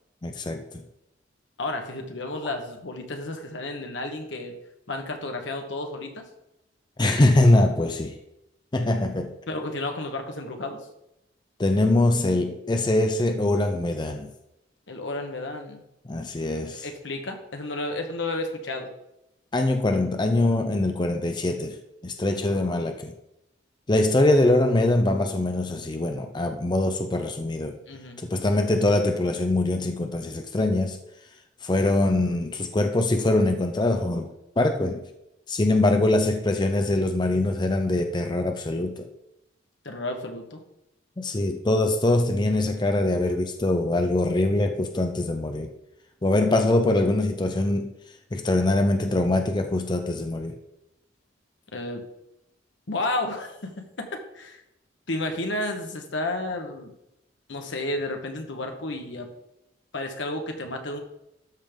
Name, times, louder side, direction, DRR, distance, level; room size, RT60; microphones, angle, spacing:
voice 1, 0.2-0.8 7.0-8.2 8.7-9.3 11.6-14.3 16.1-16.9 19.5-21.8 22.0-23.1 23.9-27.7 28.2-31.0 31.6-35.0 35.5-39.1 41.2-45.7 46.2-47.9 48.3-50.6, left 2 dB, 25° left, 5 dB, 0.5 m, -23 dB
voice 2, 1.6-4.6 4.9-6.3 9.5-10.9 14.9-15.8 16.8-18.9 27.9-28.2 39.8-40.6 51.7-52.0 52.9-54.6 55.1-56.9 57.5-59.3 59.9-61.0, left 2 dB, 75° left, 4 dB, 1.2 m, -32 dB
13.0 x 5.3 x 3.6 m, 0.88 s
head